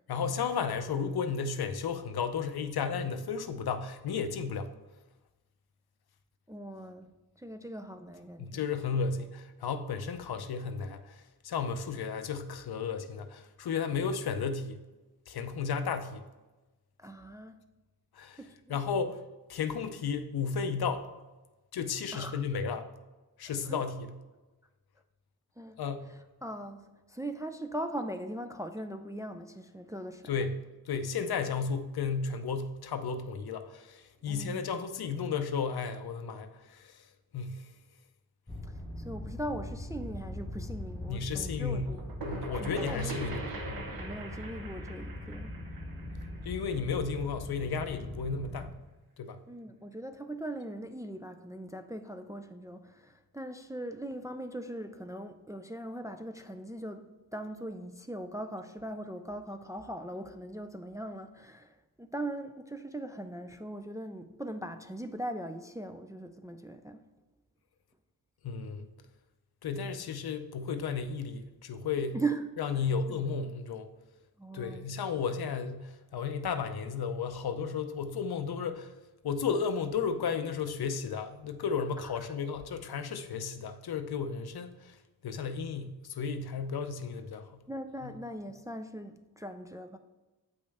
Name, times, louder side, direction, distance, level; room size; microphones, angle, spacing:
voice 1, 0.1-4.7 8.4-14.8 15.3-16.3 18.1-18.4 18.7-19.2 19.5-21.1 21.7-22.9 23.4-24.1 25.8-26.1 30.3-30.6 30.9-37.0 37.3-37.7 41.1-43.9 46.4-48.8 49.2-49.4 68.4-68.9 69.6-72.2 72.6-73.9 74.5-78.9 79.2-85.0 85.2-87.6 88.0-88.1, left 5 dB, 75° left, 0.6 m, -33 dB
voice 2, 6.5-7.1 7.4-8.6 17.0-17.6 18.4-18.8 22.1-22.4 23.6-23.8 25.6-25.8 26.4-30.3 34.2-34.7 38.7-43.4 43.7-45.5 49.5-67.0 72.1-72.4 73.1-73.2 74.4-74.9 82.0-82.3 87.7-90.0, right 1 dB, 10° right, 0.3 m, -40 dB
sound 1, 38.5-48.7, left 1 dB, 10° left, 0.8 m, -41 dB
sound 2, 41.8-47.3, right 2 dB, 65° right, 1.0 m, -42 dB
7.8 x 5.4 x 3.4 m
wide cardioid pair, 80°, 38 cm